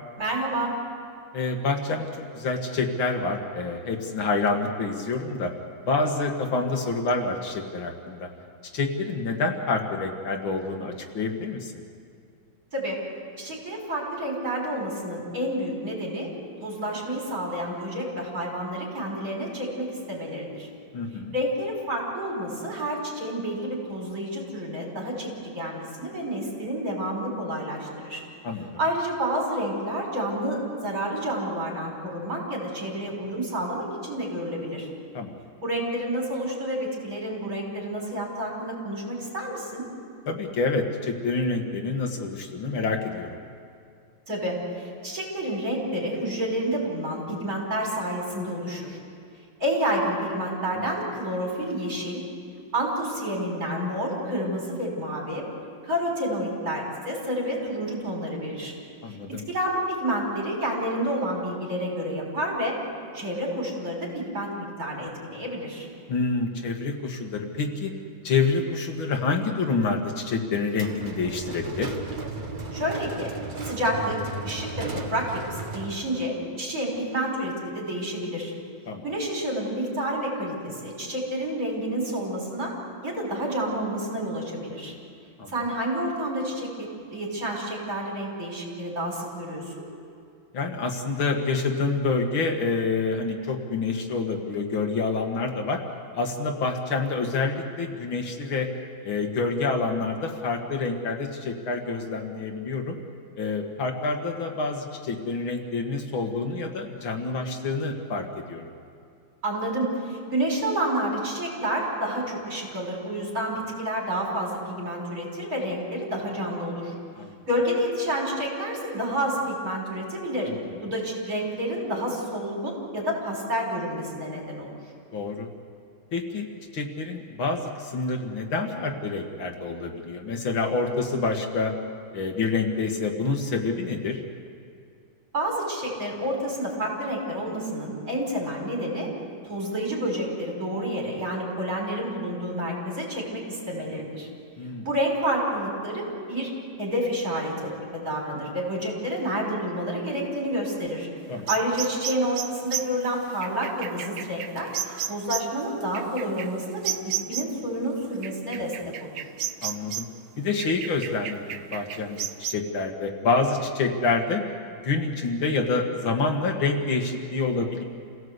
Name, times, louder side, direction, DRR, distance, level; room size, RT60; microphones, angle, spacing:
voice 1, 0.2-0.7 12.7-13.0 13.4-16.3 16.6-20.7 21.3-28.2 28.8-34.9 35.6-39.8 44.3-49.0 49.6-52.2 52.7-55.5 55.8-58.7 59.5-62.8 63.1-64.5 64.8-65.9 72.7-73.3 73.6-78.5 79.0-82.7 83.0-84.9 85.5-89.8 109.4-117.0 117.5-120.5 120.8-124.7 135.3-139.1 139.4-144.3 144.8-146.5 146.8-151.1 151.5-154.7 155.1-156.9 157.3-159.2, equal, 45° right, -1 dB, 5.8 m, -29 dB
voice 2, 1.3-5.5 5.9-8.3 8.7-11.8 20.9-21.3 28.4-28.7 35.1-35.4 40.3-43.4 59.0-59.4 66.1-67.9 68.2-71.9 78.9-79.0 85.4-85.5 90.5-95.8 96.2-98.7 99.0-103.0 103.4-108.7 117.2-117.3 125.1-125.5 126.1-126.5 126.7-131.7 132.1-134.2 144.6-144.9 151.3-151.5 159.6-160.1 160.4-164.4 164.8-167.8, left 3 dB, 80° left, 3 dB, 2.6 m, -27 dB
sound 1, 70.7-76.2, right 3 dB, 30° right, 1.2 m, -35 dB
sound 2, 151.5-157.6 158.2-160.2 160.6-162.5, right 10 dB, 75° right, 1.5 m, -33 dB
28.5 x 17.0 x 8.1 m, 2.4 s
omnidirectional pair, 2.2 m